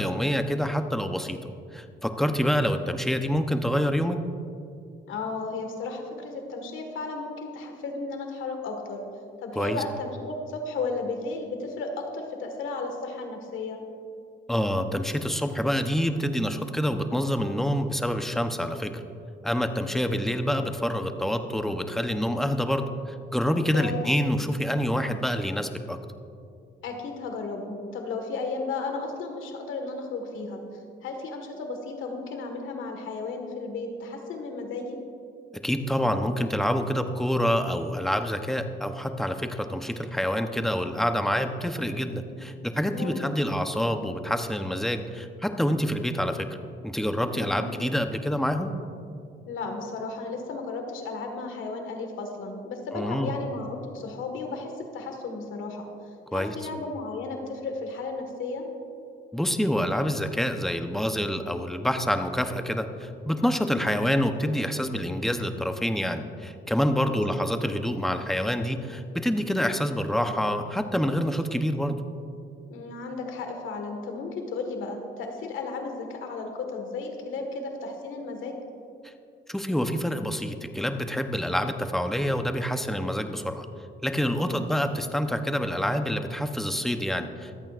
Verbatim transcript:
يومية كده حتى لو بسيطة، فكرتِ بقى لو التمشية دي ممكن تغيّر يومِك؟ آه، هي بصراحة فكرة التمشية فعلًا ممكن تحفزني إن أنا أتحرك أكتر. طب هي بقى كويس. التمشية الصبح والّا بالليل بتفرق أكتر في تأثيرها على الصحة النفسية؟ آه، تمشية الصبح بقى دي بتدّي نشاط كده وبتنظّم النوم بسبب الشمس على فكرة، أمّا التمشية بالليل بقى بتفرّغ التوتر وبتخلّي النوم أهدى برضه، جرّبي كده آه. الاتنين وشوفي أنهي واحد بقى اللي يناسبِك أكتر. أكيد هاجرّبهم. طب لو في أيام بقى أنا أصلًا مش هاقدر إن أنا أخرج فيها، هل في أنشطة بسيطة ممكن أعملها مع الحيوان في البيت تحسّن من مزاجي؟ أكيد طبعًا ممكن تلعبوا كده بكورة أو ألعاب ذكاء أو حتى على فكرة تمشيط الحيوان كده والقعدة معاه بتفرق جدًا، الحاجات دي إمم. بتهدّي الأعصاب وبتحسّن المزاج حتى وأنتِ في البيت على فكرة، أنتِ جرّبتِ ألعاب جديدة قبل كده معاهم؟ لأ بصراحة أنا لسه ما جرّبتش ألعاب مع حيوان أليف أصلًا، بس بالعب إمم، يعني مع قطة صحابي وباحس بتحسُّن بصراحة. هل في كويس. لعبة معيّنة بتفرق في الحالة النفسية؟ بُصّي، هو ألعاب الذكاء زي الpuzzle أو البحث عن مكافأة كده بتنشّط الحيوان وبتدّي إحساس بالإنجاز للطرفين يعني، كمان برضه ماشي. لحظات الهدوء مع الحيوان دي بتدّي كده إحساس بالراحة حتى من غير نشاط كبير برضه. إمم، عندك حق فعلًا. طب ممكن تقول لي بقى تأثير ألعاب الذكاء على القطط زي الكلاب كده في تحسين المزاج؟ شوفي هو في فرق بسيط، الكلاب بتحب الألعاب التفاعلية وده بيحسّن المزاج بسرعة، لكن القطط إمم. بقى بتستمتع كده بالألعاب اللي بتحفّز الصيد يعني،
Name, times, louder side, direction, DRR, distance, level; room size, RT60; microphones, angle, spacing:
voice 1, 0.0-4.2 9.6-9.8 14.5-19.0 19.4-26.0 35.6-46.6 46.8-48.7 52.9-53.3 56.3-56.5 59.3-72.0 79.0-79.1 79.5-83.7 84.0-87.6, equal, ahead, 6 dB, 0.8 m, -27 dB
voice 2, 5.1-9.0 9.4-13.8 23.7-24.0 26.8-30.6 31.0-35.0 42.3-42.4 42.9-43.2 47.3-47.7 49.5-55.8 56.3-58.7 67.0-67.2 72.7-78.6 84.3-84.7, left 3 dB, 80° left, 4 dB, 1.7 m, -34 dB
24.5 x 8.7 x 2.5 m, 2.4 s
cardioid pair, 90°, 20 cm